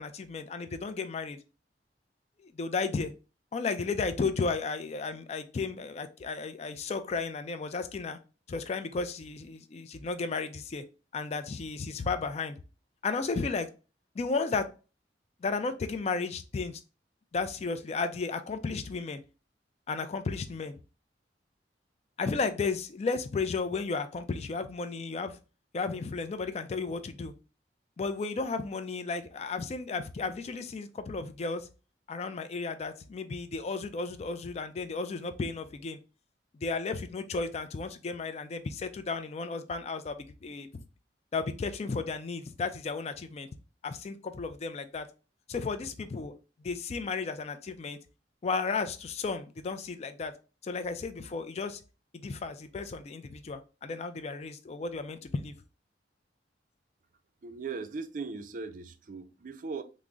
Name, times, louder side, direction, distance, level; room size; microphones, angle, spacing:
voice 1, 0.0-1.4 2.4-3.1 3.5-8.2 8.5-10.8 11.1-12.6 13.0-13.7 14.2-14.7 15.4-16.8 17.3-19.2 19.9-20.8 22.2-25.4 25.7-27.3 28.0-31.7 32.1-36.0 36.5-40.2 40.4-40.8 41.3-43.5 43.8-45.1 45.5-46.3 46.6-48.0 48.4-50.3 50.6-51.8 52.1-55.5, left 4 dB, 35° left, 0.3 m, -33 dB
voice 2, 57.4-59.8, right 4 dB, 45° right, 0.4 m, -38 dB
3.4 x 2.0 x 3.7 m
head